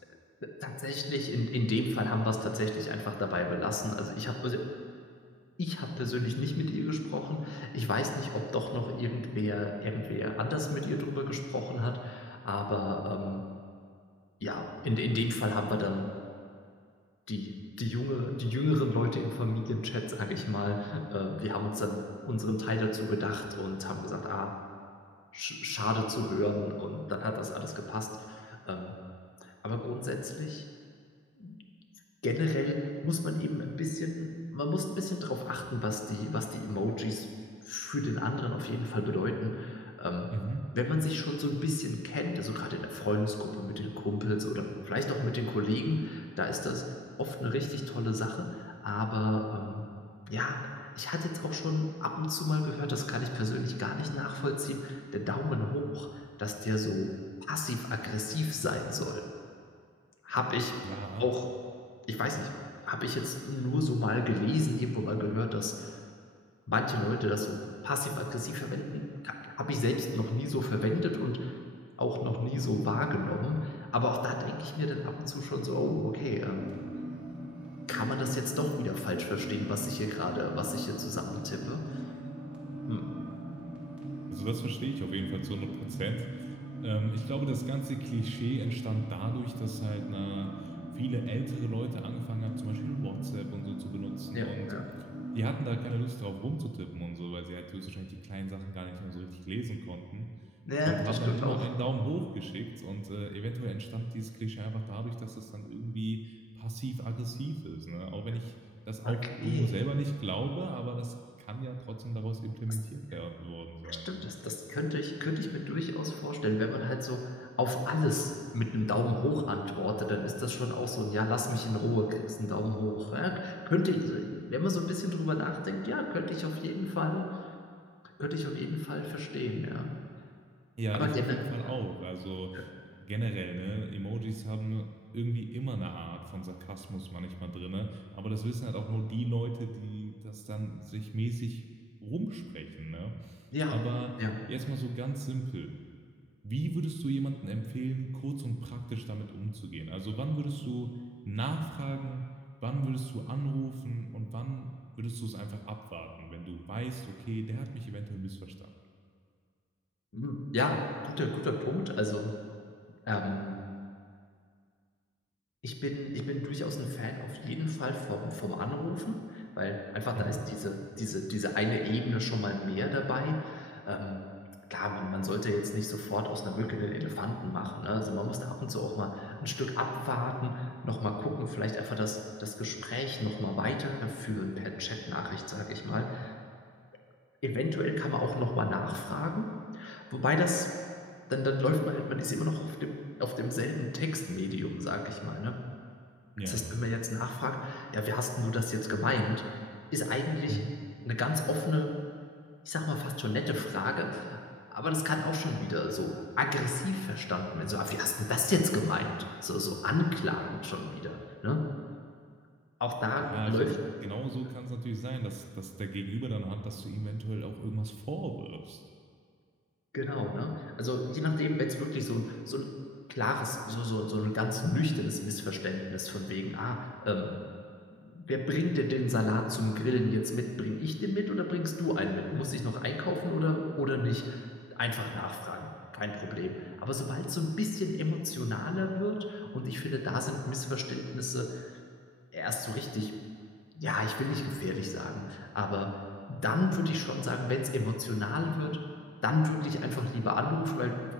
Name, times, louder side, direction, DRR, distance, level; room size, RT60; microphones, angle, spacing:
voice 1, 0.4-4.7 5.6-13.5 14.4-16.1 17.3-22.0 22.2-24.5 25.3-29.0 29.4-30.6 31.4-31.6 32.2-37.3 37.7-40.3 40.7-46.8 47.2-49.8 50.3-57.1 57.5-59.2 60.2-60.8 61.2-61.4 62.1-62.5 62.8-66.0 66.7-71.6 72.0-76.6 77.9-82.1 82.9-83.1 94.3-94.8 100.7-101.6 109.0-109.2 109.4-109.7 113.8-127.4 128.2-129.9 130.9-131.4 132.5-132.6 143.5-143.8 144.2-144.4 160.1-162.3 163.1-163.6 165.6-174.2 174.7-186.3 187.4-189.5 189.7-190.7 191.3-195.6 196.4-199.4 199.9-200.6 201.1-201.9 202.7-204.4 204.7-209.2 209.4-211.6 212.8-213.7 219.9-222.7 223.1-227.4 228.0-241.7 242.3-243.1 243.7-246.0 246.3-248.8 249.2-251.1, left 2 dB, 70° left, 4 dB, 0.6 m, -32 dB
voice 2, 40.3-40.6 60.8-61.3 84.3-86.5 86.8-94.7 95.3-100.3 100.9-108.5 108.9-114.1 130.8-132.7 133.0-134.9 135.1-141.6 142.0-143.4 143.7-144.1 144.5-145.8 146.4-150.9 151.3-152.2 152.6-154.7 155.0-158.5 170.2-170.4 196.4-196.8 200.5-200.7 213.2-218.8, right 2 dB, 35° right, 6 dB, 0.4 m, -35 dB
sound 1, 76.5-95.9, right 1 dB, 5° right, 0.7 m, -41 dB
7.8 x 4.5 x 4.8 m, 2.1 s
head